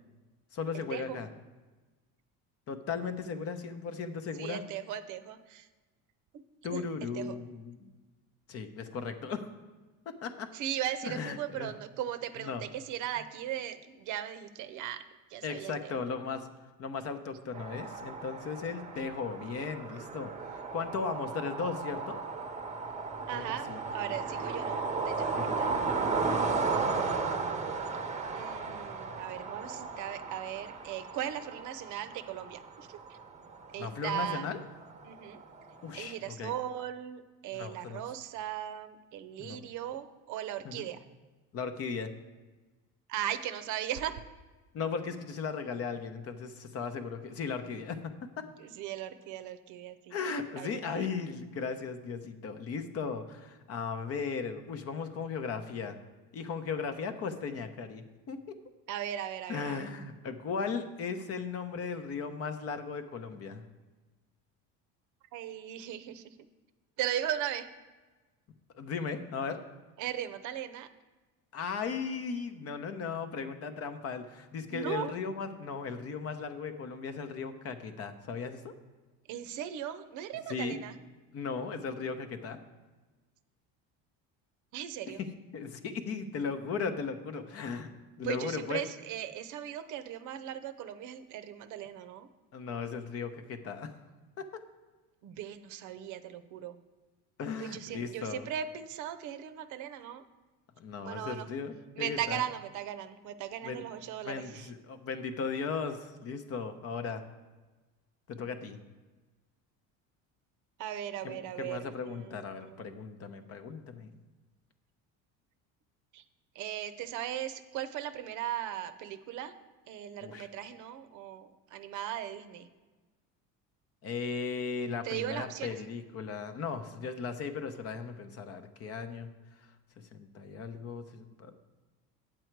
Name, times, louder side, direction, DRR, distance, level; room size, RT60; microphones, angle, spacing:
voice 1, 0.5-1.3 2.7-4.6 6.6-7.9 8.5-9.5 10.1-10.5 11.0-11.7 12.4-12.6 15.4-16.5 16.8-22.2 23.3-23.8 25.3-25.9 26.3-27.1 33.8-34.6 35.8-36.5 37.5-38.1 39.4-39.6 40.6-40.8 41.5-42.1 44.7-48.5 50.1-56.0 56.3-58.4 59.5-63.6 68.7-69.6 71.5-78.7 80.5-80.8 81.3-82.6 85.2-87.9 88.2-88.8 92.5-94.0 94.5-94.6 97.4-98.4 100.8-102.4 103.6-103.8 104.2-107.2 108.3-108.8 111.2-114.1 120.2-120.5 124.0-129.3 130.1-131.6, left 5 dB, 40° left, 9 dB, 0.8 m, -37 dB
voice 2, 4.3-5.7 6.7-7.3 10.5-15.9 23.3-25.8 28.3-33.2 33.7-34.5 35.0-35.4 36.0-41.0 43.1-44.2 48.6-50.2 50.6-51.1 58.9-59.9 65.3-66.3 67.0-67.7 70.0-70.9 74.7-75.1 79.3-80.9 84.7-85.2 88.2-92.3 95.2-96.8 97.6-100.2 101.0-101.5 102.0-104.7 110.8-113.0 116.1-116.2 116.5-119.5 119.9-122.7 125.0-125.8, right 11 dB, 55° right, 12 dB, 0.7 m, -38 dB
sound 1, 17.5-36.1, right 4 dB, 20° right, 0.8 m, -35 dB
8.8 x 7.8 x 4.6 m, 1.3 s
cardioid pair, 140°, 36 cm